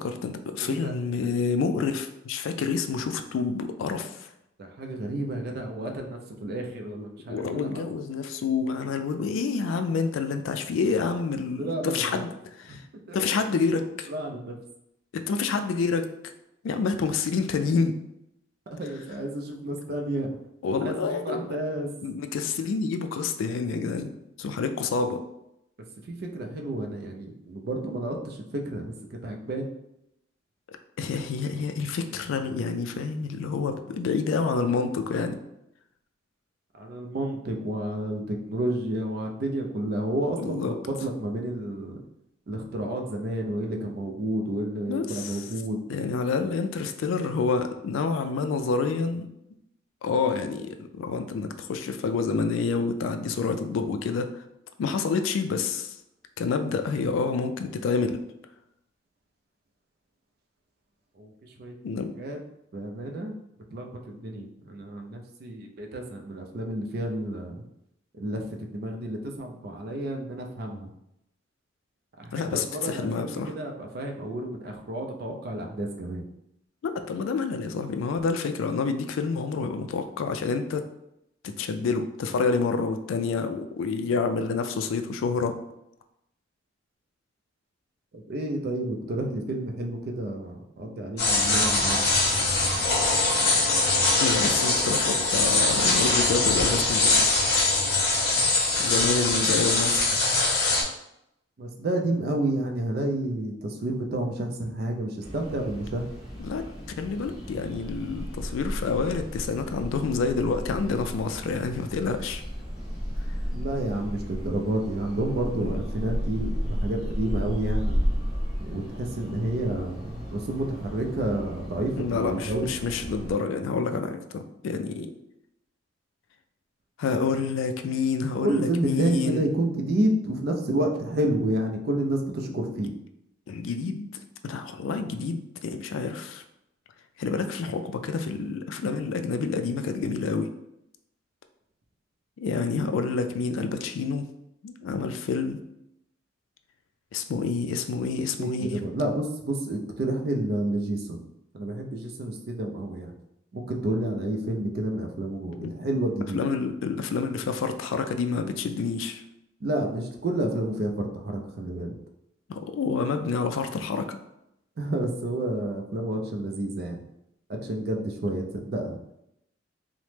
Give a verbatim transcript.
كارت فيلم مقرف، مش فاكر اسمه، شفته بقرف. ده حاجة غريبة يا جدع، هو قتل نفسه في الآخر ولا مش عارف إيه اللي حصل؟ واتجوز نفسه مع مع الو- ايه يا عم انت اللي انت عايش فيه ايه يا عم ال- طلع انت مفيش حد، نفسه. انت مفيش حد غيرك، طلع نفسه. انت مفيش حد غيرك يا عم، هات ممثلين تانيين. أيوة، عايز أشوف ناس تانية. عايز أعيش والله أحداث. مكسلين يجيبوا كاست تاني يا جدعان، سو حالتكوا صعبة. بس في فكرة حلوة، أنا يعني برضه ما لقطتش الفكرة بس كانت عجباني. هي هي هي الفكرة يعني فاهم اللي هو بعيدة أوي عن المنطق يعني. على المنطق وعلى التكنولوجيا وعلى الدنيا كلها، هو أصلا ملخبط لك بالظبط. ما بين ال... الاختراعات زمان وإيه اللي كان موجود وإيه اللي بقى بس موجود. يعني على الأقل انترستيلر هو نوعا ما نظريا، اه يعني لو انت انك تخش في فجوة زمنية وتعدي سرعة الضوء وكده، ما حصلتش، بس كمبدأ هي اه ممكن تتعمل. وفي شوية نعم. حاجات بأمانة بتلخبط الدنيا. أنا عن نفسي بقيت أزهق من الأفلام اللي فيها ال- لفة الدماغ دي اللي تصعب عليا إن أنا أفهمها. لا أحب بس أتفرج بتتسحل على معايا فيلم بصراحة. كده أبقى فاهم أوله من آخره وأقعد أتوقع الأحداث كمان. لا طب ما ده ملل يا صاحبي، ما هو ده الفكرة ان هو بيديك فيلم عمره ما يبقى متوقع عشان انت تتشدله تتفرج عليه مرة والتانية ويعمل لنفسه صيت وشهرة. طب إيه، طيب اقترح لي فيلم حلو كده أقضي عليه مع عيالي النهاردة. نفس القصة بتاع ليوناردو دي كابريو ده اسمه ذا مان ذا ايرون ماسك. بس ده قديم قوي، يعني هلاقي التصوير بتاعه مش أحسن حاجة، مش هستمتع بالمشاهدة. لا خلي بالك يعني التصوير في أوائل التسعينات عندهم زي دلوقتي عندنا في مصر يعني ما تقلقش. لا يا عم مش للدرجات دي، عندهم برضو الألفينات دي حاجات قديمة قوي يعني، وتحس إن هي رسوم متحركة ضعيفة لا لا مش الجودة. مش مش للدرجة يعني، هقول لك على حاجة طب يعني، هقول لك مين هقول كل لك فيلم تاني كده مين يكون جديد وفي نفس الوقت حلو، يعني كل الناس بتشكر فيه. الجديد. لا والله الجديد يعني مش عارف، خلي بالك في حقبة كده في الأفلام الأجنبي القديمة كانت جميلة أوي. يعني هقول لك مين، الباتشينو عمل فيلم اسمه إيه اسمه إيه اسمه ليه كده بقى؟ إيه لا بص بص، اقترح لي ل- لجيسون. أنا بحب جيسون ستيدم أوي يعني. ممكن تقول لي على أي فيلم كده من أفلامه الحلوة الجديدة. أفلام ال- الأفلام اللي فيها فرط حركة دي ما بتشدنيش. لا مش كل أفلامه فيها فرط حركة، خلي بالك. هو مبني على فرط الحركة. بس هو أفلامه أكشن لذيذة يعني. أكشن جد شوية تصدقها.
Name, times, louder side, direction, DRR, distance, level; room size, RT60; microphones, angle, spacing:
voice 1, 0.0-4.3 7.3-12.3 12.6-12.8 13.1-14.1 15.3-16.1 16.6-17.9 20.6-21.5 22.0-24.1 24.4-25.2 31.0-35.4 40.4-40.7 44.9-45.4 45.9-49.3 50.0-54.3 54.8-56.0 56.4-58.2 61.8-62.1 72.3-73.5 76.8-80.8 81.4-85.6 94.2-97.3 98.8-100.2 106.4-112.4 115.6-115.8 122.0-125.1 127.0-129.4 133.5-134.1 134.4-136.4 137.2-140.5 142.4-144.2 144.6-145.6 147.1-148.8 155.6-155.7 156.3-159.2 162.5-164.2, left 4 dB, 80° left, 8 dB, 0.3 m, -28 dB
voice 2, 0.6-0.9 4.6-7.8 11.6-12.2 12.7-12.8 13.1-13.7 14.1-14.6 18.7-20.3 20.8-21.9 26.0-29.7 36.8-42.0 42.5-45.8 61.2-61.8 62.2-62.4 62.7-63.4 63.7-67.6 68.2-70.9 72.2-76.2 88.1-92.0 101.6-106.1 113.5-118.0 118.6-122.7 128.4-132.9 148.4-151.3 151.5-153.1 153.5-156.4 159.6-162.0 164.8-167.0 167.6-169.0, right 1 dB, 50° right, 3 dB, 0.4 m, -30 dB
sound 1, 91.2-100.8, left 2 dB, 50° left, 0.7 m, -22 dB
sound 2, 105.2-123.3, equal, 5° right, 0.7 m, -33 dB
2.9 x 2.1 x 3.2 m, 0.82 s
head